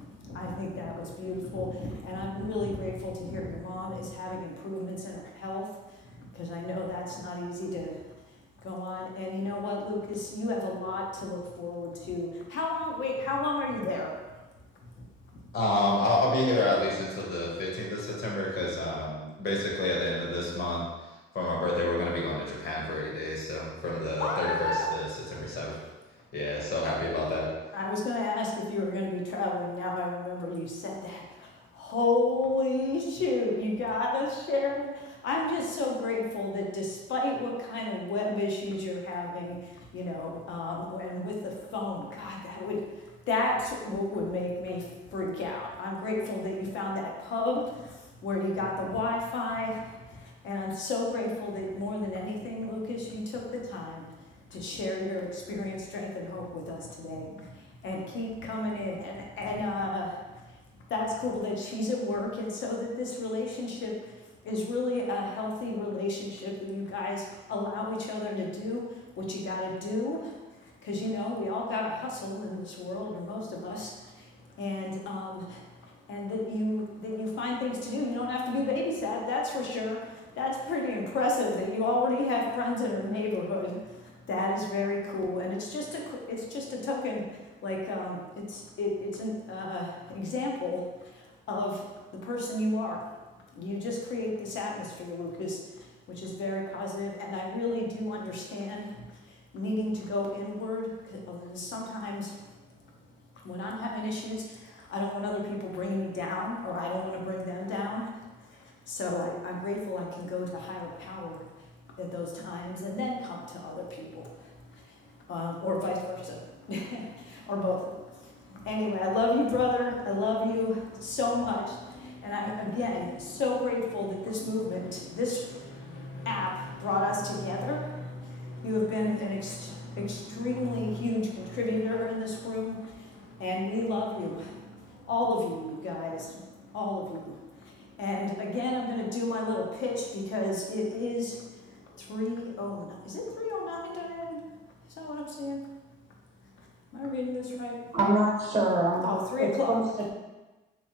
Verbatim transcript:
I think that was beautiful, and I'm really grateful to hear your mom is having improvements in her health, because I know that's not easy to go on. And you know what, Lucas, you have a lot to look forward to. How long, wait, how long are you there? Um, I'll, I'll be here at least until the fifteenth of September, because um, basically at the end of this month, for my birthday, we're going to be going to Japan for eight days, so from the oh, thirty-first to September seventh. Yeah, so happy about that. I was going to ask if you were going to be traveling. Now I remember you said that. Holy shoot, you got us, Sharon. I'm just so grateful that despite what kind of web issues you're having, you know, um, and with the phone, God, that would, that's what would make me freak out. I'm grateful that you found that pub where you got the Wi-Fi, and I'm so grateful that more than anything, Lucas, you took the time to share your experience, strength, and hope with us today. And keep coming in. And, and uh, that's cool that she's at work, and so that this relationship is really a healthy relationship, and you guys allow each other to do what you gotta do, because you know, we all gotta hustle in this world, or most of us, and um, and that you, that you find things to do. You don't have to be babysat, that's for sure. That's pretty impressive that you already have friends in your neighborhood. That is very cool, and it's just a it's just a token, like um, it's it, it's an uh, example of the person you are. You just create this atmosphere, Lucas, which is very positive, and I really do understand needing to go inward, because sometimes when I'm having issues, I don't want other people bringing me down, or I don't want to bring them down. So I, I'm grateful I can go to higher power at those times, and then come to other people, um, or vice versa, or both. Anyway, I love you, brother. I love you so much, and I'm again so grateful that this movement, this app, brought us together. You have been an ex extremely huge contributor in this room, and we love you, all of you, you guys, all of you. And again, I'm going to do my little pitch because it is three oh nine. Is it three oh nine, Diane? Is that what I'm saying? Am I reading this right? I'm not sure. Oh, three o'clock.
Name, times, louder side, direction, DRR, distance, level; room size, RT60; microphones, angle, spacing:
voice 1, 0.3-1.7 2.1-5.6 6.4-7.9 8.6-14.1 24.2-24.9 27.7-31.2 31.9-34.9 35.2-36.8 37.1-39.5 39.9-41.3 41.7-42.7 43.3-43.5 43.8-44.8 45.1-47.0 47.3-47.6 48.2-49.7 50.4-53.2 53.7-54.0 54.6-56.8 57.0-57.2 57.8-60.1 60.9-63.9 64.5-67.2 67.5-68.8 69.3-70.2 70.9-71.9 72.2-73.9 74.6-75.4 76.1-80.0 80.4-83.7 84.3-85.8 86.5-87.2 87.6-88.2 88.8-89.8 90.2-90.8 91.5-91.7 92.3-93.0 93.6-94.3 94.5-95.5 96.4-98.8 99.5-100.8 101.4-102.2 103.5-104.4 104.9-105.4 105.7-108.0 109.0-111.3 112.0-113.3 113.6-113.7 115.3-116.2 116.7-117.0 117.5-117.8 118.7-120.7 121.1-121.6 122.2-123.1 123.4-124.2 124.4-125.4 126.3-126.5 126.8-127.8 128.6-129.5 130.1-131.3 131.6-132.7 133.4-134.3 135.1-136.2 136.7-137.2 138.0-141.2 142.1-142.8 143.4-144.4 145.0-145.6 147.0-147.7 149.0-149.8, left 2 dB, 70° left, -1 dB, 0.8 m, -31 dB
voice 2, 15.5-20.8 21.3-25.8 26.3-27.5, left 2 dB, 55° left, -2 dB, 1.1 m, -29 dB
voice 3, 147.9-150.1, right 1 dB, 35° right, -1 dB, 0.9 m, -26 dB
3.3 x 3.1 x 2.9 m, 1.1 s
cardioid pair, 90°, 20 cm